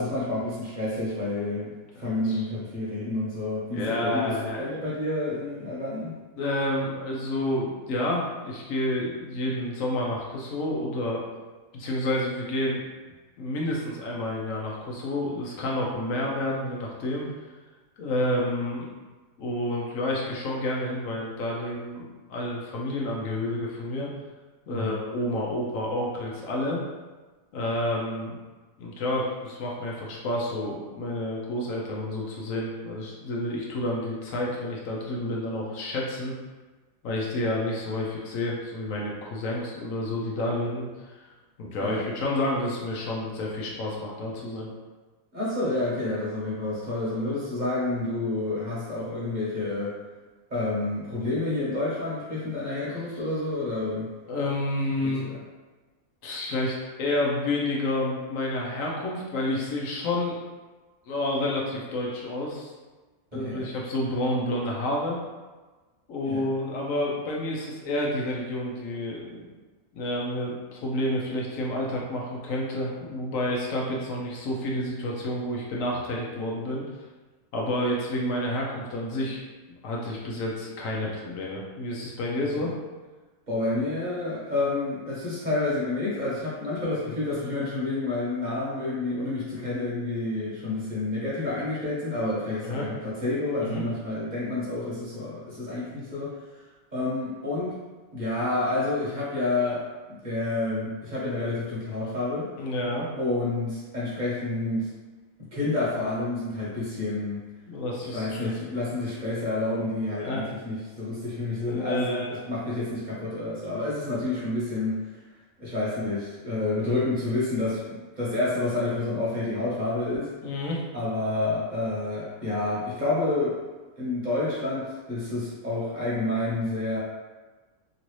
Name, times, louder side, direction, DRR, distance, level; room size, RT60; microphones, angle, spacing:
voice 1, 0.0-6.2 24.7-25.0 41.8-42.1 45.3-50.0 50.5-54.1 55.0-55.4 63.3-63.7 66.2-66.4 82.6-82.7 83.5-96.3 96.9-97.8 98.1-102.5 103.1-104.9 105.5-107.4 108.1-115.0 115.6-120.3 120.9-123.6 124.0-127.0, left 2 dB, 40° right, -8 dB, 0.9 m, -29 dB
voice 2, 2.0-2.4 3.7-4.6 6.4-11.2 11.7-12.8 13.4-17.3 18.0-18.8 19.4-22.0 22.3-24.1 24.7-26.8 27.5-28.4 28.8-36.3 37.0-40.9 41.6-44.7 54.3-55.2 56.2-60.4 61.1-62.7 63.3-65.2 66.1-69.4 69.9-76.9 77.5-79.4 79.8-82.7 92.6-92.9 93.6-93.8 102.6-103.1 107.7-108.5 110.2-110.5 111.7-112.4 120.4-120.8, left 1 dB, 75° left, -3 dB, 1.0 m, -29 dB
3.1 x 2.6 x 3.0 m, 1.3 s
omnidirectional pair, 1.4 m